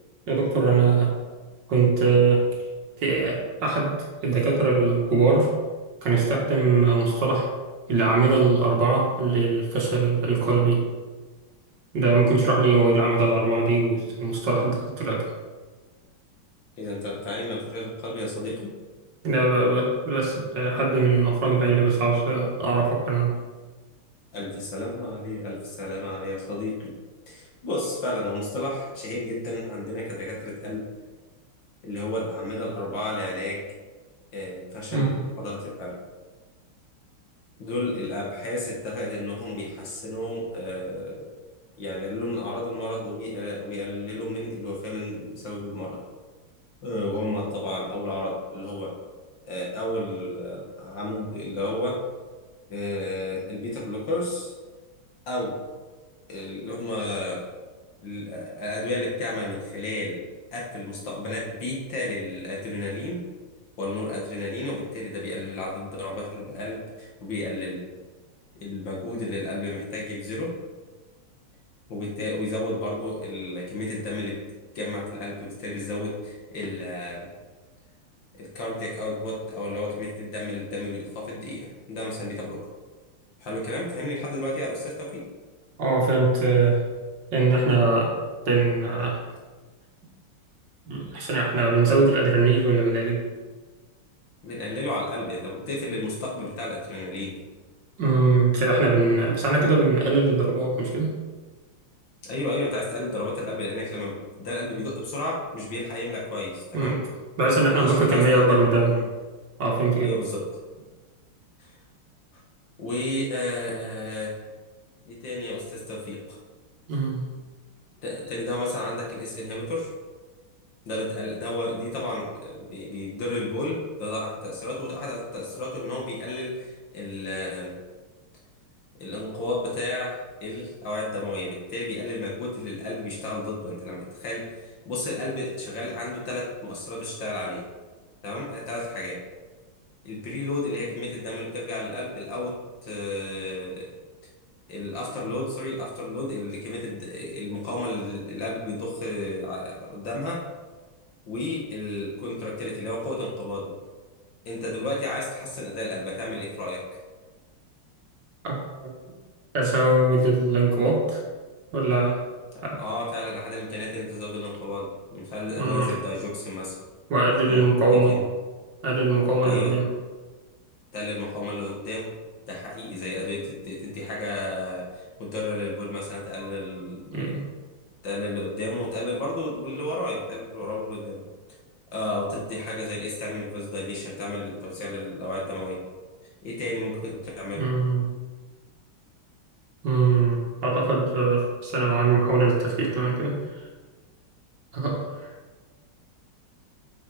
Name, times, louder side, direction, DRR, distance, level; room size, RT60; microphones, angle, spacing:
voice 1, 0.3-1.1 1.7-2.4 3.0-4.0 4.2-5.5 6.0-7.5 7.9-10.8 11.9-15.2 19.2-23.3 34.9-35.1 85.8-86.8 87.3-88.1 88.5-89.2 90.9-93.2 98.0-101.1 106.7-107.0 107.4-109.0 109.6-110.1 116.9-117.3 158.4-158.6 158.8-158.9 159.5-161.2 161.7-162.2 162.6-162.8 165.6-165.9 167.1-168.2 168.8-169.8 177.1-177.5 187.6-188.1 189.8-193.4 194.7-195.0, right 3 dB, 55° right, -1 dB, 2.1 m, -21 dB
voice 2, 16.8-18.8 24.3-27.0 27.3-30.9 31.8-33.6 34.3-36.0 37.6-41.3 41.8-46.0 46.8-49.0 49.5-52.0 52.7-54.5 55.3-55.6 56.3-57.5 58.0-60.2 60.5-63.3 63.8-67.9 68.6-70.6 71.9-74.4 74.7-77.3 78.4-82.7 83.4-85.2 94.4-97.4 102.2-107.0 107.7-108.6 108.9-109.0 110.0-110.4 111.6-111.8 112.8-114.4 115.1-116.4 118.0-119.9 120.9-127.8 129.0-137.7 138.2-139.2 140.0-143.9 144.7-150.4 151.3-153.7 154.5-156.8 162.6-166.8 167.5-168.2 169.4-169.7 170.9-172.1 172.5-177.4 178.0-181.2 181.9-185.8 186.4-187.6, left 1 dB, 60° left, -3 dB, 2.3 m, -32 dB
6.9 x 6.6 x 4.8 m, 1.3 s
omnidirectional pair, 2.4 m